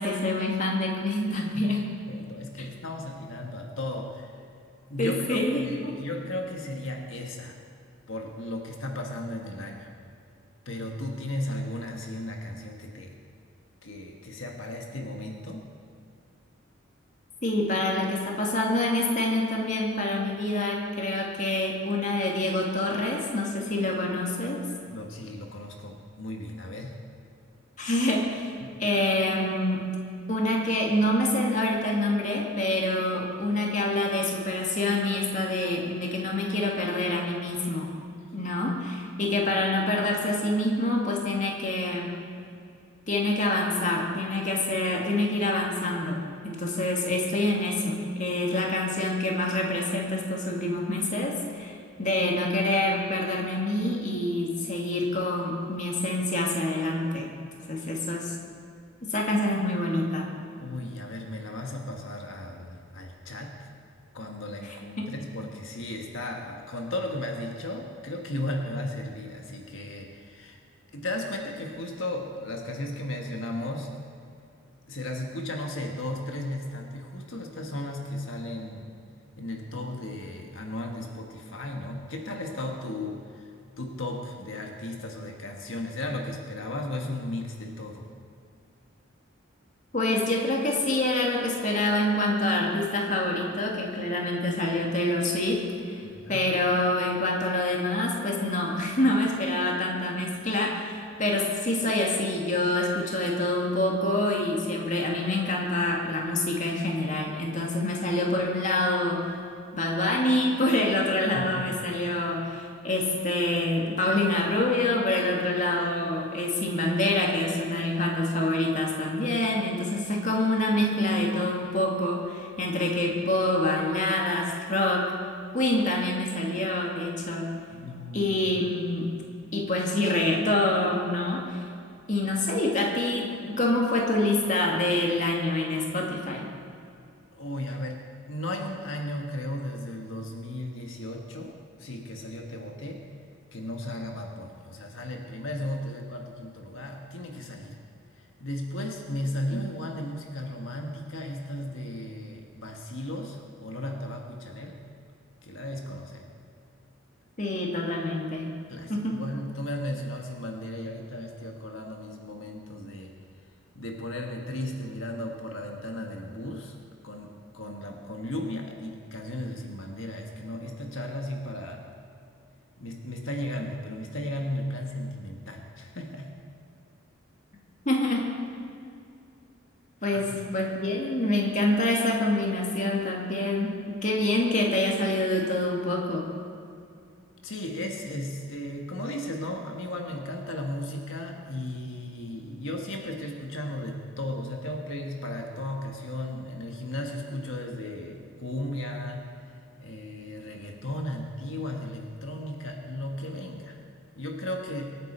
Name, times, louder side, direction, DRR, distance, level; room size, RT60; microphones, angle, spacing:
voice 1, 0.0-1.9 5.0-6.0 17.4-24.7 27.8-28.5 28.8-29.9 30.3-38.0 38.3-42.2 43.1-51.7 52.0-57.3 57.7-58.3 59.0-60.3 64.6-65.1 89.9-96.0 96.3-109.3 109.7-125.1 125.5-127.5 128.1-129.1 129.5-131.6 132.1-136.5 149.5-149.6 157.4-158.6 158.9-159.2 177.9-178.3 180.0-186.3, left 1 dB, 40° left, -1 dB, 2.0 m, -26 dB
voice 2, 2.1-4.3 4.9-7.6 8.1-9.9 10.6-13.1 13.8-15.6 24.9-27.0 28.6-28.7 60.6-63.7 64.1-70.6 70.9-73.9 74.9-78.9 79.4-83.5 83.8-88.1 96.0-96.5 111.3-111.7 127.7-128.4 137.3-141.5 141.8-143.0 143.5-147.8 148.4-154.8 155.4-156.2 158.7-163.1 163.7-166.8 167.0-171.8 172.8-176.3 180.1-180.4 187.4-199.2 199.8-203.8 204.2-205.0, left 1 dB, 80° left, 2 dB, 1.4 m, -35 dB
24.0 x 9.3 x 4.3 m, 2.4 s
head